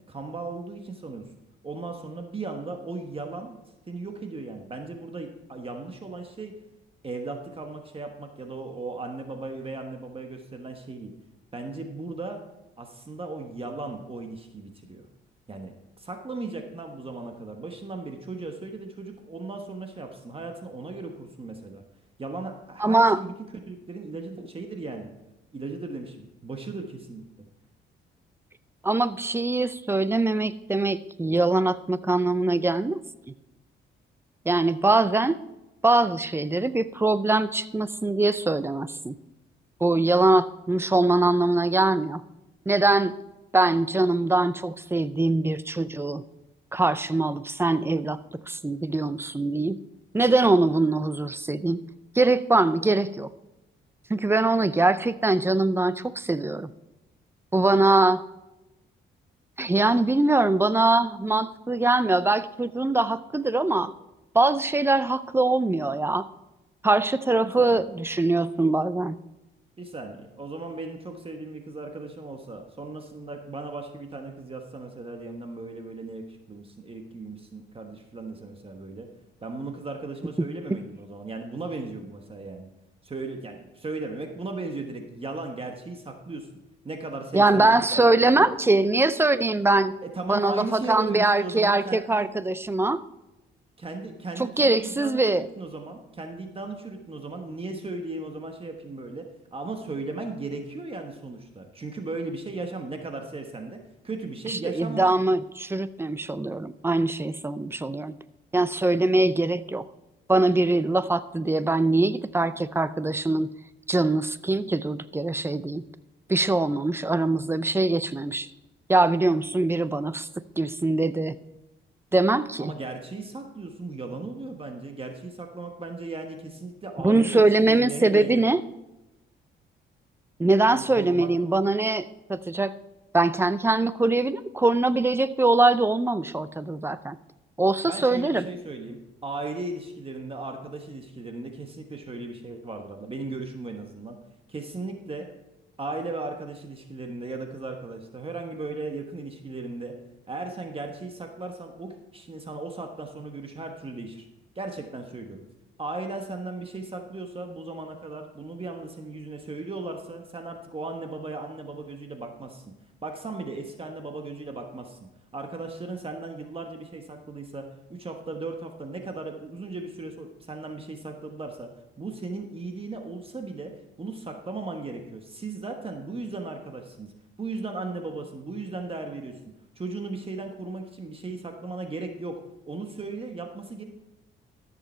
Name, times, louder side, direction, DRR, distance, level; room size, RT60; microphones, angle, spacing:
voice 1, 0.1-1.2 1.6-3.6 3.9-6.5 7.0-11.1 11.5-12.4 12.8-15.1 15.5-21.8 22.2-23.3 23.7-25.1 25.5-27.2 67.4-67.8 69.8-79.1 79.4-82.7 83.0-86.5 86.8-88.5 90.0-92.3 93.8-99.2 99.5-103.8 104.0-105.1 122.6-128.5 130.7-131.3 137.8-144.2 144.5-145.3 145.8-149.9 150.3-154.3 154.5-155.4 155.8-162.7 163.0-165.0 165.3-171.7 172.0-173.7 174.0-177.1 177.4-179.4 179.8-182.4 182.7-183.8, right 3 dB, 30° right, 4 dB, 1.2 m, -36 dB
voice 2, 22.8-23.2 28.8-33.0 34.5-35.4 35.8-39.2 39.8-42.2 42.7-43.2 43.5-46.2 46.7-48.2 48.5-49.8 50.1-51.8 52.1-53.3 54.1-56.7 57.5-58.2 59.6-63.9 64.3-66.3 66.8-69.2 87.3-90.0 90.3-93.0 94.6-95.5 104.5-108.1 108.5-109.8 110.3-113.5 113.9-115.8 116.3-118.5 118.9-120.3 120.6-121.4 122.1-122.7 127.0-128.6 130.4-132.7 133.1-137.2 137.6-138.4, right 2 dB, 10° right, 15 dB, 0.5 m, -22 dB
13.5 x 6.9 x 4.4 m, 0.96 s
cardioid pair, 90°, 20 cm